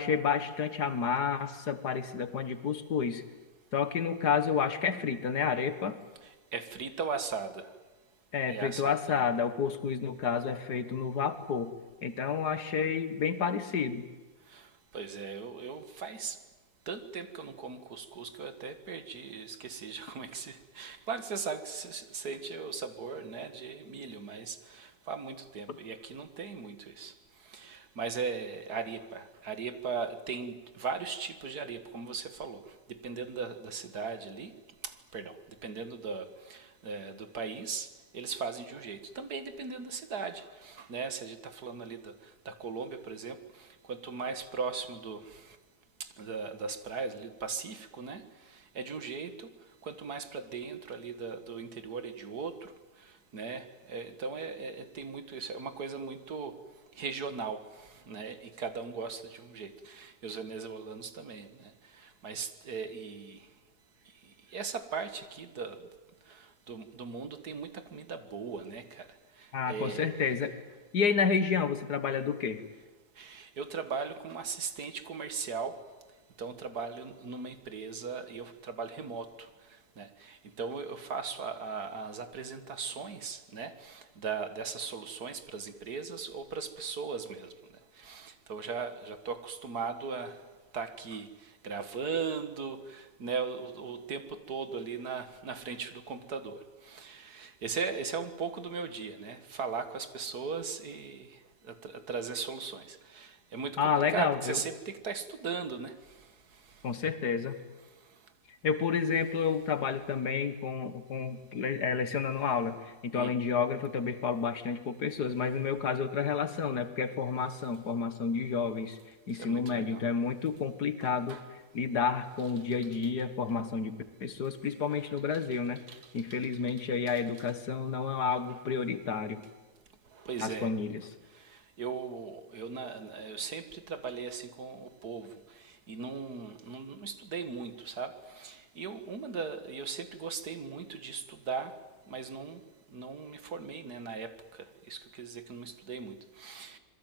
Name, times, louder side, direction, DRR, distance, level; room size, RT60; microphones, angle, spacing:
voice 1, 0.0-3.2 3.7-6.0 8.3-11.7 12.0-14.1 25.7-25.8 69.5-70.6 70.9-72.6 103.8-104.6 106.8-107.6 108.6-119.0 119.3-121.4 121.7-125.8 126.1-129.4 130.4-131.1, left 6 dB, 70° left, 11 dB, 2.1 m, -30 dB
voice 2, 6.2-7.7 8.5-9.3 14.5-14.7 14.9-16.4 16.9-27.1 27.5-32.6 32.9-34.5 34.8-35.3 35.6-37.9 38.1-42.1 42.5-45.6 46.0-48.3 48.8-49.5 49.8-52.7 53.3-56.6 57.0-57.7 58.1-61.7 62.0-63.4 64.5-65.8 66.3-69.1 69.4-70.1 73.2-75.8 76.4-79.5 80.0-87.5 88.0-90.4 90.7-91.3 91.6-96.6 96.8-101.4 101.6-106.0 113.1-113.3 119.3-120.0 121.0-121.4 123.0-123.1 124.9-125.1 125.9-126.0 126.3-126.4 130.1-130.7 131.4-141.7 142.1-142.6 142.9-146.8, right 5 dB, 65° right, 10 dB, 2.1 m, -38 dB
26.0 x 22.0 x 9.2 m, 1.2 s
omnidirectional pair, 1.8 m